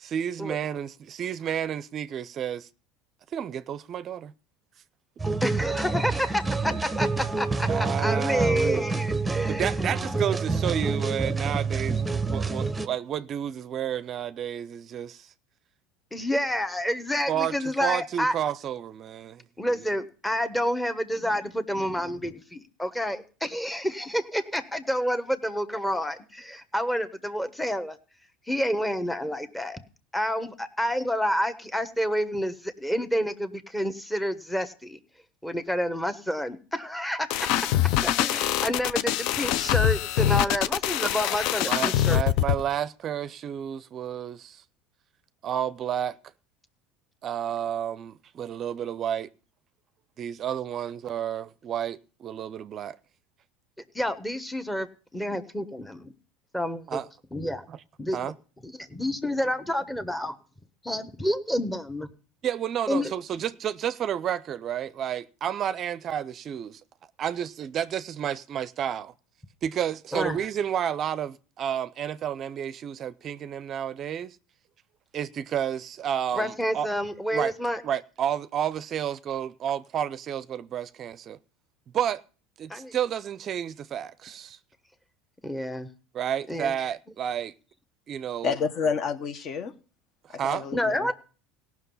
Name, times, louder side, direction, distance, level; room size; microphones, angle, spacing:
voice 1, 0.0-2.7 3.3-4.3 7.7-8.8 9.5-15.3 17.3-19.4 41.7-44.6 45.4-46.2 47.2-49.3 50.2-53.0 56.9-57.1 57.7-57.8 58.1-58.3 62.4-66.8 67.2-69.1 69.6-74.4 75.1-76.9 77.3-77.5 77.8-81.4 81.9-82.2 82.6-84.6 86.1-87.5 88.1-88.6 90.2-90.7, right 9 dB, 45° right, 0.5 m, -31 dB
sound 1, 5.2-12.9, right 4 dB, 10° right, 0.8 m, -27 dB
voice 2, 5.4-9.7 16.1-18.3 19.6-28.0 28.5-29.8 30.1-35.0 35.4-37.5 37.8-42.2 53.9-54.9 55.1-56.1 56.5-57.0 57.3-57.6 58.0-58.2 58.6-60.3 60.8-62.1 62.9-63.1 70.1-70.4 76.3-77.8 82.7-82.9 85.4-85.9 86.5-86.7 90.7-91.1, equal, 5° left, 1.2 m, -29 dB
sound 2, 37.3-42.6, left 12 dB, 65° left, 0.5 m, -24 dB
voice 3, 88.4-89.7 90.4-91.1, left 5 dB, 45° left, 1.2 m, -29 dB
17.0 x 6.1 x 5.5 m
hypercardioid pair, 90°, 0 cm